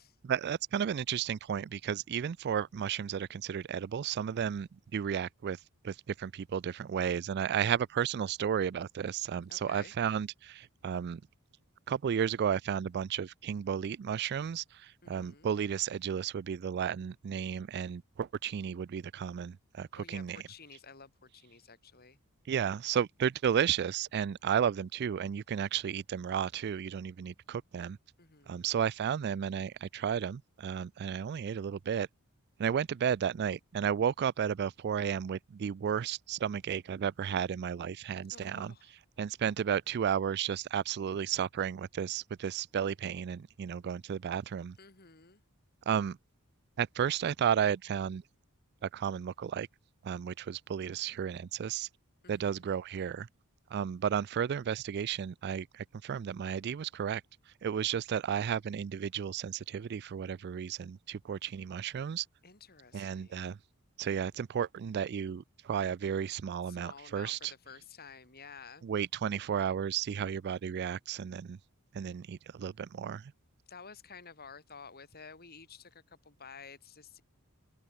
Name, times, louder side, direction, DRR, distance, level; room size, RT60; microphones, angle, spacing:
voice 1, 0.2-5.6 5.8-11.2 11.9-20.4 22.5-28.0 28.5-32.1 32.6-38.7 39.2-44.8 45.9-46.2 46.8-48.2 48.8-49.7 50.0-51.9 52.3-53.3 53.7-57.2 57.6-62.3 62.9-63.6 64.0-67.5 68.8-71.6 71.9-73.3, right 8 dB, 50° right, 0.3 m, -33 dB
voice 2, 9.5-9.9 15.0-15.5 19.9-22.2 28.2-28.7 38.3-38.9 44.8-45.4 52.2-52.7 62.4-63.4 66.7-68.8 73.7-77.2, left 5 dB, 45° left, 3.9 m, -52 dB
open air
head